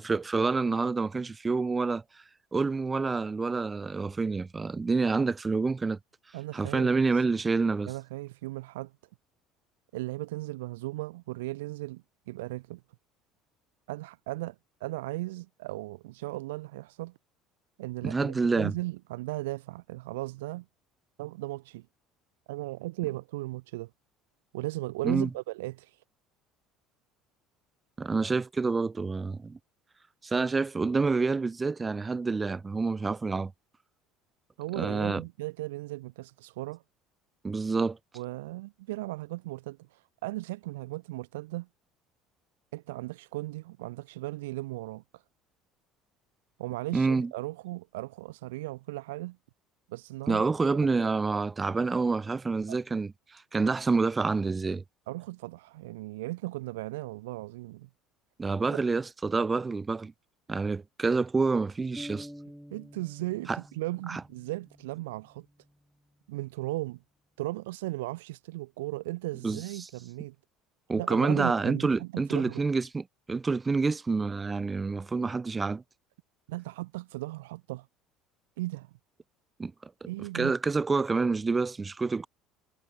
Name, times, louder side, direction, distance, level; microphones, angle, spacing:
voice 1, 0.0-2.0 2.5-6.0 6.5-7.9 18.0-18.7 25.0-25.3 28.0-29.6 30.2-33.5 34.8-35.2 37.4-38.0 46.9-47.3 50.3-54.8 58.4-60.1 60.5-62.3 63.5-63.6 64.1-64.2 69.4-69.9 70.9-75.8 79.6-80.1 80.3-82.3, right 4 dB, 20° right, 0.3 m, -28 dB
voice 2, 6.3-6.9 7.8-8.9 9.9-12.8 13.9-17.1 17.8-20.6 21.2-21.9 22.5-23.9 24.5-26.0 34.6-36.8 37.8-37.9 38.1-41.7 42.7-45.2 46.6-49.4 49.9-50.4 50.8-50.9 52.7-52.8 55.1-57.9 58.7-58.8 62.7-65.4 66.3-67.0 67.4-70.3 71.0-72.6 76.5-77.9 78.6-78.9 80.1-80.5, right 19 dB, 75° right, 1.6 m, -37 dB
sound 1, 62.0-65.7, equal, ahead, 3.1 m, -48 dB
hypercardioid pair, 65°, 0 cm